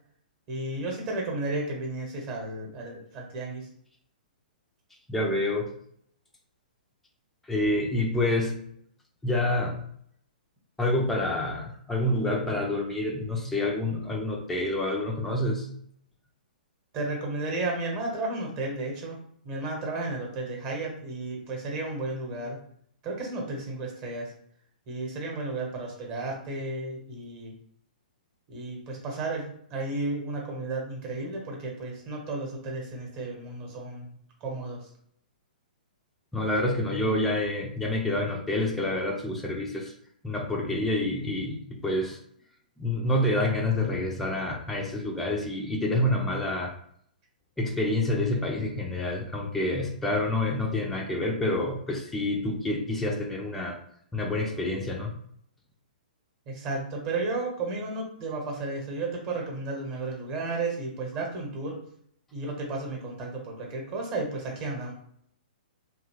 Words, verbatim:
Y yo sí te recomendaría que vinieses al, al, al tianguis. Ya veo. Eh, y pues ya algo para, algún lugar para dormir, no sé, algún, algún hotel o alguno conoces. Te recomendaría, mi hermana trabaja en un hotel, de hecho, mi hermana trabaja en el hotel de Hyatt y pues sería un buen lugar. Creo que es un hotel cinco estrellas y sería un buen lugar para hospedarte y, y pues pasar ahí una comunidad increíble porque pues no todos los hoteles en este mundo son cómodos. No, la verdad es que no, yo ya, he- ya me he quedado en hoteles que la verdad su servicio es una porquería y, y- y, pues no te dan ganas de regresar a, a esos lugares y, y te deja una mala experiencia de ese país en general, aunque es claro, no, no tiene nada que ver, pero pues si tú qui- quisieras tener una, una buena experiencia, ¿no? Exacto, pero yo conmigo no te va a pasar eso. Yo te puedo recomendar los mejores lugares y pues darte un tour y yo te paso mi contacto por cualquier cosa y pues aquí andamos.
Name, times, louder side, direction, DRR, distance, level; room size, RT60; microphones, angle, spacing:
voice 1, 0.5-3.7 16.9-19.2 19.4-22.6 23.0-24.3 24.9-27.5 28.5-34.9 56.5-61.8 62.3-64.9, right 2 dB, 30° right, -1 dB, 1.0 m, -33 dB
voice 2, 5.1-5.7 7.5-8.6 9.2-9.8 10.8-15.7 36.3-39.9 40.2-42.2 42.8-46.7 47.6-53.8 54.1-55.1, left 1 dB, 5° left, -1 dB, 0.4 m, -28 dB
2.8 x 2.3 x 2.9 m, 0.66 s
figure-of-eight pair, 115°, 5 cm